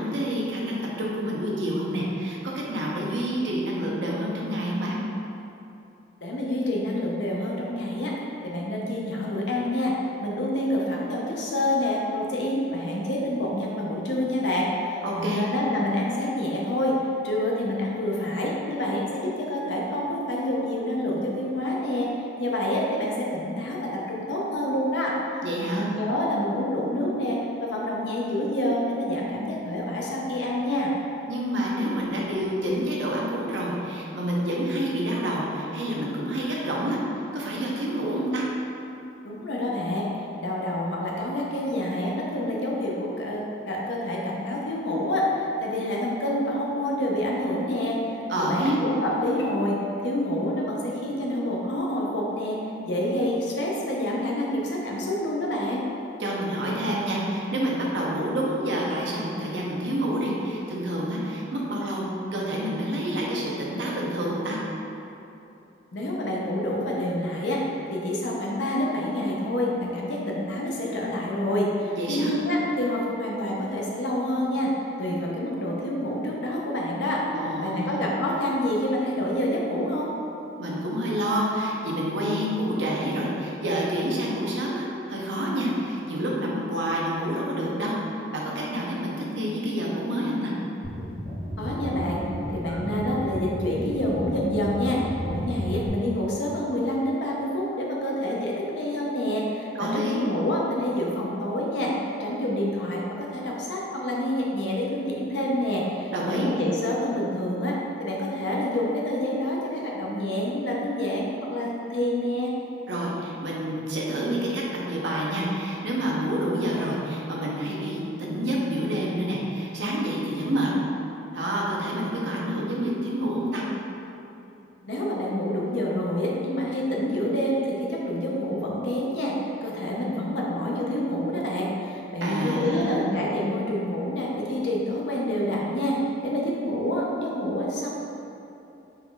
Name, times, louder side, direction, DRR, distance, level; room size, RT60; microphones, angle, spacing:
voice 1, 0.0-5.1 15.0-15.4 25.4-25.9 31.3-38.5 48.3-48.8 56.2-62.0 62.3-64.6 71.9-72.3 77.3-78.0 80.6-90.5 99.7-100.3 106.1-106.5 112.9-120.7 121.3-123.6 132.2-133.1, equal, 80° right, -3 dB, 0.7 m, -28 dB
voice 2, 6.2-8.1 8.4-22.1 22.4-30.9 39.2-49.8 50.0-55.9 65.9-74.7 75.0-77.3 77.6-80.1 91.6-92.2 92.5-101.9 102.2-112.5 124.8-137.9, left 1 dB, 75° left, -3 dB, 0.6 m, -27 dB
sound 1, 90.8-95.9, equal, 15° left, 1.0 m, -33 dB
4.3 x 3.8 x 2.3 m, 2.8 s
head